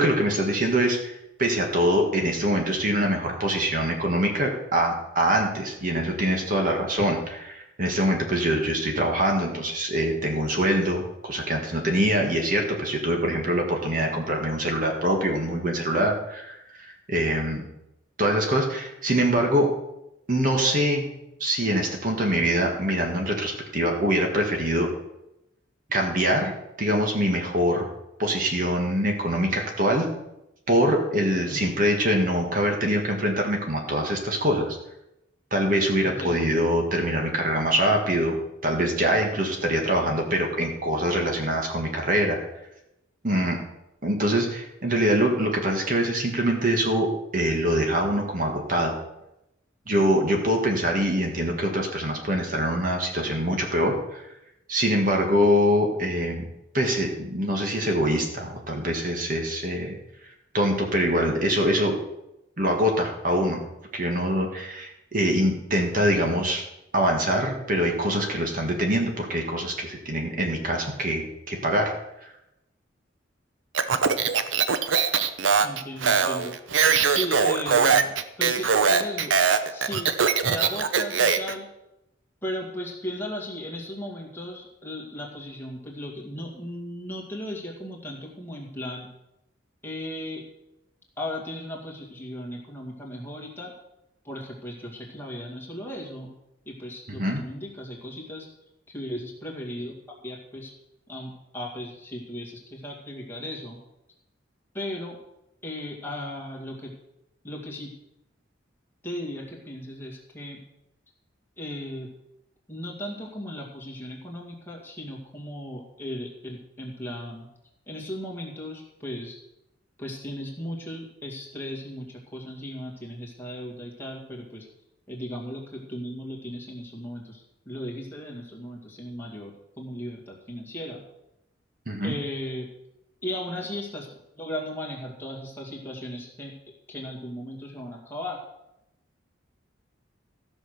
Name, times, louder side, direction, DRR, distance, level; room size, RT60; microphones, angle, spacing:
voice 1, 0.0-7.2 7.5-16.6 17.1-17.6 18.2-19.7 20.3-21.1 21.4-24.9 25.9-26.5 26.8-27.9 28.2-30.1 30.7-34.7 35.5-42.4 43.2-43.6 44.0-48.9 49.9-54.3 54.7-56.4 56.7-59.9 60.5-62.0 62.6-63.6 63.9-66.6 66.9-71.9 72.2-72.3 97.1-97.4 131.9-132.1, equal, 45° right, 2 dB, 1.6 m, -24 dB
voice 2, 31.4-31.8 36.0-36.5 75.6-76.6 77.0-79.4 79.7-80.1 80.5-81.7 82.4-89.1 89.8-90.4 91.2-93.7 94.2-96.3 96.7-98.5 98.9-99.9 100.2-100.7 101.1-103.8 104.7-105.2 105.6-106.9 107.4-107.9 109.0-110.6 111.6-112.1 112.7-117.5 117.9-119.4 120.0-124.7 125.1-131.0 132.0-132.7 133.2-134.1 134.4-136.5 136.9-138.4, left 1 dB, 10° left, -2 dB, 2.2 m, -36 dB
Speech, 73.7-81.5, right 6 dB, 85° right, 0.8 m, -21 dB
14.0 x 6.2 x 6.6 m, 0.89 s
head